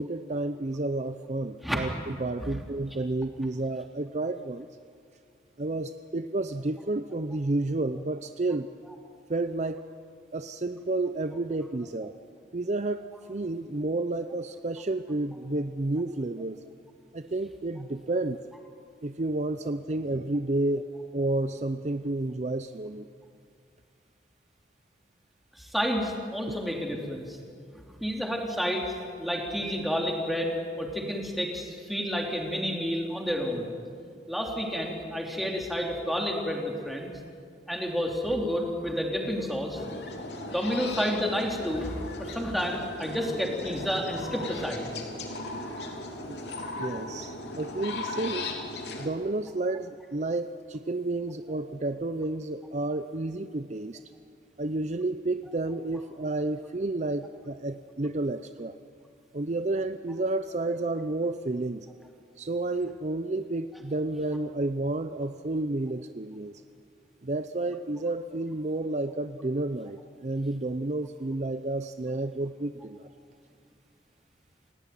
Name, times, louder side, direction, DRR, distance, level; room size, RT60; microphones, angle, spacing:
voice 1, 0.0-4.7 5.6-8.7 9.3-9.9 10.3-12.1 12.5-16.6 17.1-18.4 19.0-20.9 21.1-23.1 46.3-46.4 46.8-48.5 49.0-54.0 54.6-58.8 59.3-61.9 62.4-66.5 67.2-73.1, right 2 dB, 40° right, 10 dB, 0.6 m, -31 dB
voice 2, 25.6-27.4 28.0-33.7 34.3-37.1 37.7-39.8 40.5-44.9, equal, ahead, 0 dB, 3.3 m, -30 dB
sound 1, 39.7-49.1, left 2 dB, 70° left, 3.1 m, -37 dB
28.5 x 17.5 x 9.3 m, 2.3 s
head